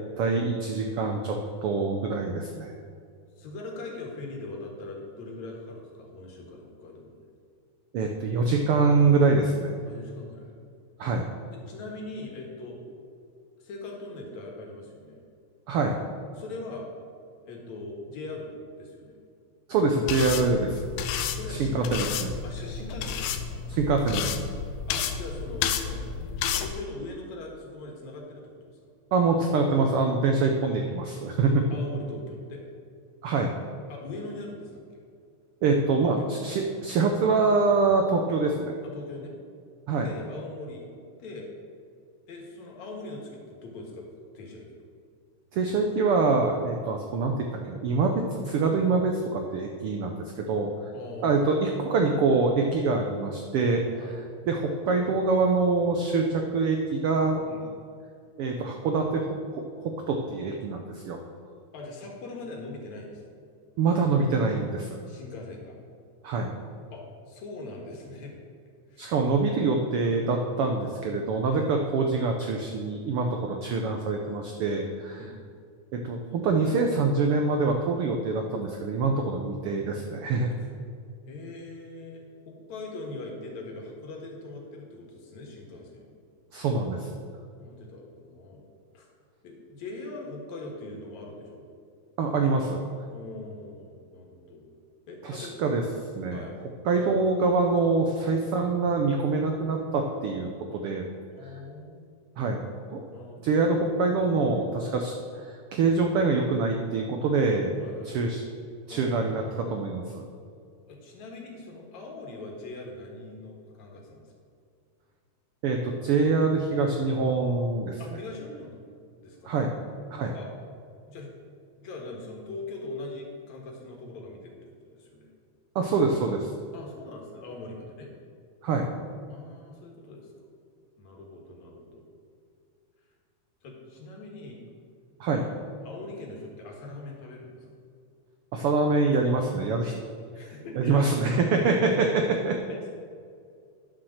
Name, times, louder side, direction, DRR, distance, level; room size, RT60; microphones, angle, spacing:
voice 1, 0.2-2.7 7.9-9.8 11.0-11.2 15.7-16.0 19.7-20.9 21.5-22.3 23.7-24.5 29.1-31.7 33.2-33.5 35.6-38.7 39.9-40.1 45.5-50.7 51.2-54.0 54.5-57.4 58.4-59.6 60.1-61.2 63.8-65.0 66.2-66.5 69.0-75.2 75.9-80.5 86.5-87.2 92.2-92.8 95.2-95.8 96.1-96.4 96.9-101.0 102.4-102.6 102.9-103.0 103.4-107.7 108.0-108.4 108.9-109.4 109.7-110.2 115.6-118.0 119.4-119.7 120.1-120.3 125.7-126.5 128.6-128.9 135.2-135.4 138.5-139.9 140.7-142.6, right 3 dB, 85° right, 3 dB, 1.2 m, -25 dB
voice 2, 3.4-7.1 9.9-10.5 11.5-12.8 13.6-15.2 16.3-16.9 17.4-19.2 21.3-23.5 24.9-26.1 26.6-28.8 31.7-32.6 33.9-35.0 35.8-36.3 38.8-39.3 40.0-40.9 41.2-41.5 42.3-44.1 44.3-44.8 50.9-51.4 54.0-54.2 57.5-57.7 61.7-63.2 65.1-65.8 66.9-68.3 68.9-69.1 71.5-71.7 75.2-75.4 80.5-80.7 81.3-86.1 87.6-88.6 88.9-89.1 89.4-91.7 93.1-94.7 95.1-95.6 96.3-96.5 96.9-97.1 98.2-98.4 101.4-102.1 103.1-103.5 107.8-108.2 108.9-109.7 110.9-114.3 118.0-118.8 119.2-119.5 120.3-120.5 121.1-121.3 121.8-125.3 126.7-128.1 129.3-130.3 131.0-132.0 133.6-134.6 135.3-135.5 135.8-137.7 140.3-141.4 141.8-142.2 142.7-142.9, left 2 dB, 70° left, 0 dB, 2.8 m, -41 dB
sound 1, 20.1-26.7, left 7 dB, 90° left, 2.1 m, -31 dB
10.0 x 6.3 x 6.5 m, 2.3 s
omnidirectional pair, 3.4 m